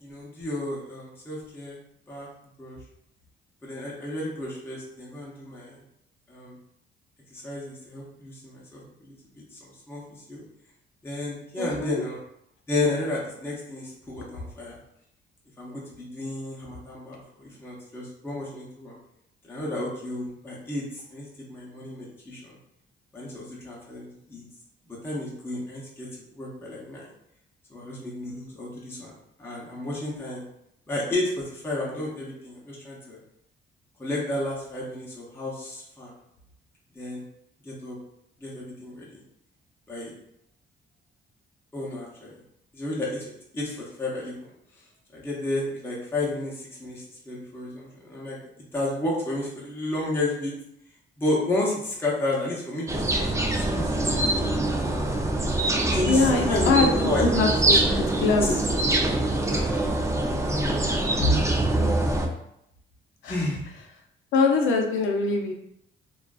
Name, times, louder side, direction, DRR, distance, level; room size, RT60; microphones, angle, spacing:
voice 1, 0.0-1.8 2.1-2.3 2.6-2.8 3.6-5.8 6.3-6.6 7.3-9.1 9.5-9.6 9.9-10.0 10.3-10.4 11.0-12.2 12.7-14.8 15.6-19.0 19.4-22.6 23.1-24.4 24.9-27.1 27.7-29.1 29.4-30.4 30.9-33.2 34.0-36.1 36.9-37.2 37.6-38.0 38.4-39.2 39.9-40.1 41.7-42.3 42.7-44.5 45.1-50.5 51.2-54.5 54.9-55.1 55.9-58.1 58.4-58.6 59.5-61.9 63.2-63.6, left 2 dB, 10° left, -6 dB, 0.7 m, -32 dB
voice 2, 11.6-12.0 56.1-56.9 57.2-58.8 64.3-65.5, left 4 dB, 85° left, 3 dB, 0.5 m, -23 dB
sound 1, 52.9-62.3, right 2 dB, 15° right, 0.3 m, -24 dB
2.4 x 2.3 x 2.2 m, 0.76 s
cardioid pair, 90°, 20 cm